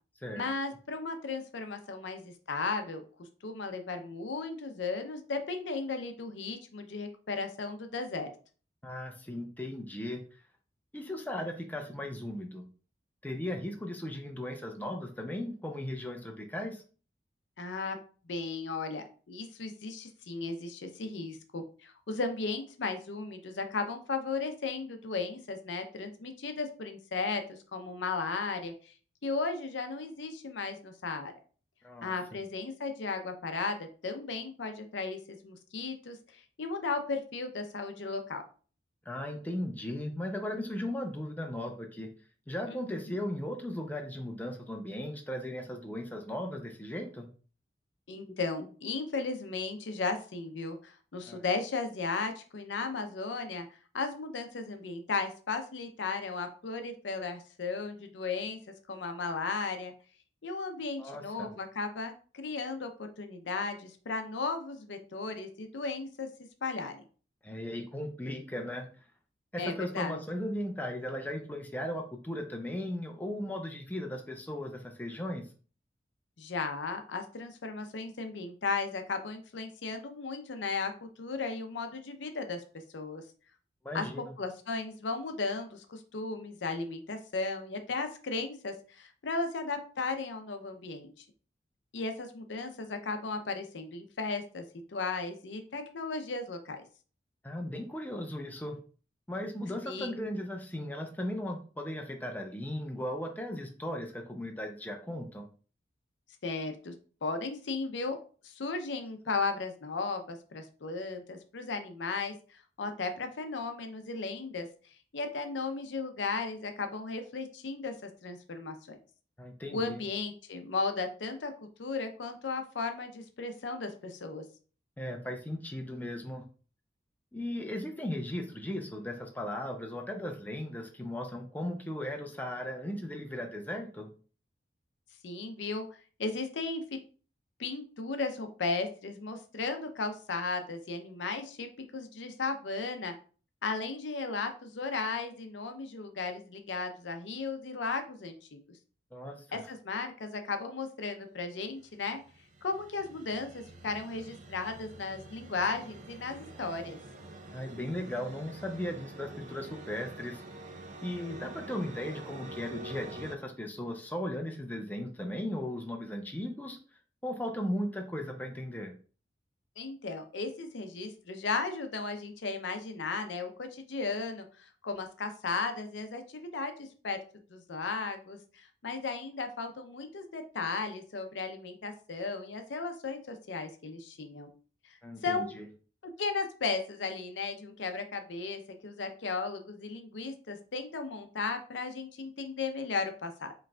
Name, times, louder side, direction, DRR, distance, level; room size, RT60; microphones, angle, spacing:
voice 1, 0.3-3.0 3.4-8.3 17.6-18.0 18.3-28.9 29.2-31.3 32.0-38.4 42.7-43.2 48.1-53.7 53.9-58.6 58.9-59.9 60.4-66.3 66.6-67.0 69.6-70.2 76.4-82.6 82.9-83.2 83.9-84.1 84.4-91.3 91.9-94.6 94.9-96.8 99.8-100.2 106.4-106.9 107.2-108.2 108.4-114.7 115.1-119.0 119.7-121.5 121.8-124.4 135.2-135.9 136.2-136.8 137.6-141.7 141.9-143.1 143.6-148.6 149.5-152.2 152.6-157.0 169.8-177.2 177.5-184.5 185.2-185.5 186.2-193.5, left 4 dB, 85° left, 7 dB, 0.6 m, -35 dB
voice 2, 8.8-10.4 10.9-12.6 13.2-16.8 31.8-32.4 39.1-42.1 42.5-47.3 51.3-51.4 61.0-61.5 67.4-68.9 69.5-75.5 83.8-84.4 97.4-98.8 99.3-105.5 119.4-120.0 125.0-126.4 127.3-134.1 149.1-149.3 157.5-160.4 161.0-166.8 167.2-168.9 185.0-185.6, left 1 dB, 10° left, 3 dB, 0.5 m, -37 dB
sound 1, 151.8-163.4, right 2 dB, 45° right, 0.5 m, -47 dB
4.8 x 3.1 x 2.3 m, 0.39 s
head